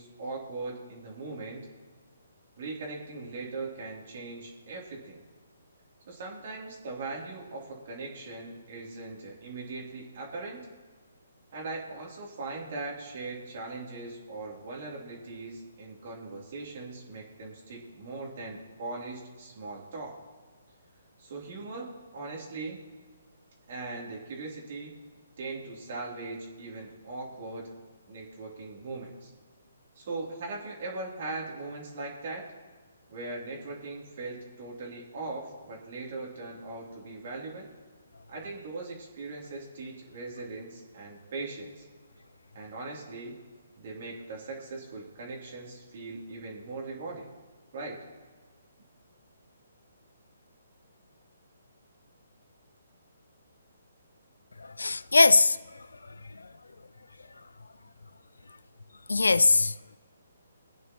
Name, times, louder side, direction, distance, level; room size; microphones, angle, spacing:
voice 1, 0.0-1.7 2.6-5.2 6.1-10.7 11.5-20.2 21.2-22.8 23.7-24.9 25.4-27.7 28.1-29.3 30.0-32.4 33.1-37.7 38.3-41.9 42.5-43.4 43.8-47.3 47.7-48.0, right 3 dB, 50° right, 3.1 m, -40 dB
voice 2, 54.8-55.6 59.1-59.7, left 3 dB, 80° left, 0.4 m, -20 dB
23.0 x 9.4 x 3.0 m
figure-of-eight pair, 135°, 0 cm